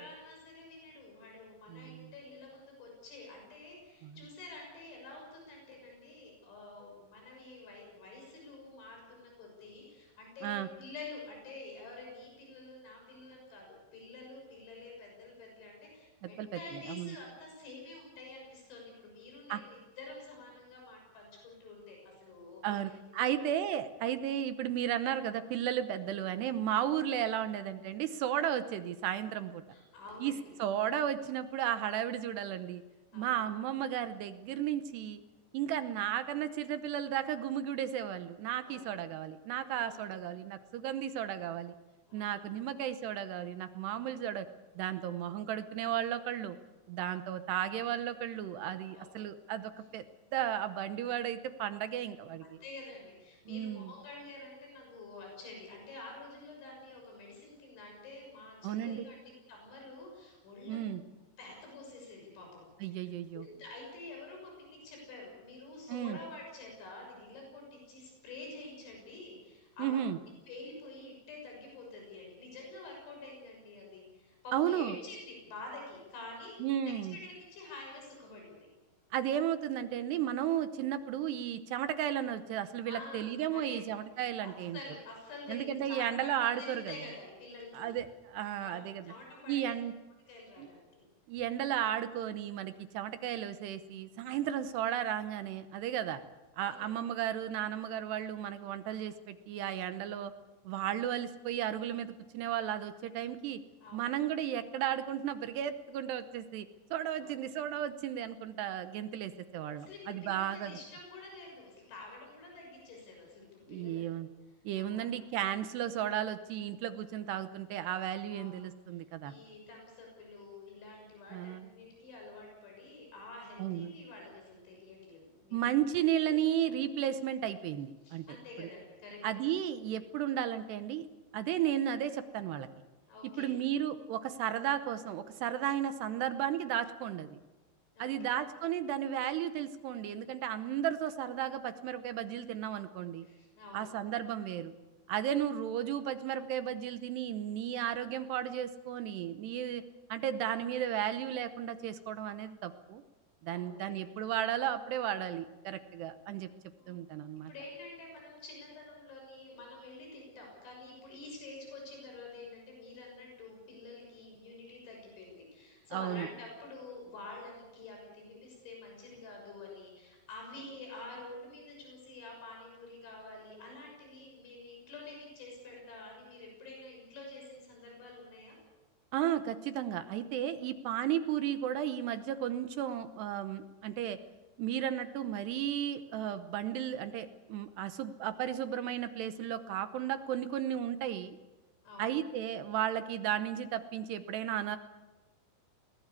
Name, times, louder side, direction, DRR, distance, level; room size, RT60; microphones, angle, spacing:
voice 1, 0.0-23.3 26.7-26.9 29.7-30.5 33.1-33.4 38.7-38.9 39.7-40.1 42.1-42.4 42.7-42.8 45.0-45.2 48.9-49.1 52.4-60.9 61.4-70.1 70.5-78.7 82.9-83.8 84.4-87.9 88.4-89.7 90.3-91.1 96.6-97.1 103.8-104.2 107.2-107.4 109.8-114.1 114.7-115.1 118.3-118.5 118.9-125.8 126.2-126.3 126.6-126.7 128.0-129.2 133.1-133.6 137.9-138.4 143.2-143.9 153.5-153.9 156.8-157.0 157.5-178.6 191.8-192.2, left 3 dB, 80° left, 1 dB, 8.8 m, -49 dB
voice 2, 1.7-2.1 4.0-4.2 10.4-10.7 16.2-17.2 19.5-19.6 22.6-29.6 30.2-30.3 30.6-32.8 33.1-35.2 35.5-41.8 42.1-44.5 44.8-46.6 46.9-50.0 50.3-52.6 53.5-53.9 58.6-59.1 60.7-61.0 62.8-63.4 65.9-66.2 69.8-70.2 74.5-75.0 76.6-77.2 79.1-84.8 85.5-86.9 87.7-89.1 89.5-89.9 90.6-90.7 91.3-96.2 96.6-100.3 100.7-103.6 103.9-110.8 113.7-114.3 114.6-119.3 121.3-121.7 123.6-123.9 125.5-128.3 128.6-128.7 129.2-131.1 131.3-132.7 133.4-137.4 138.0-143.3 143.7-144.7 145.1-149.8 150.1-153.0 153.4-156.5 156.9-157.5 165.9-166.3 179.1-184.2 184.6-191.4 192.0-194.8, right 11 dB, 75° right, 11 dB, 2.8 m, -34 dB
22.0 x 19.0 x 8.4 m, 1.2 s
omnidirectional pair, 5.3 m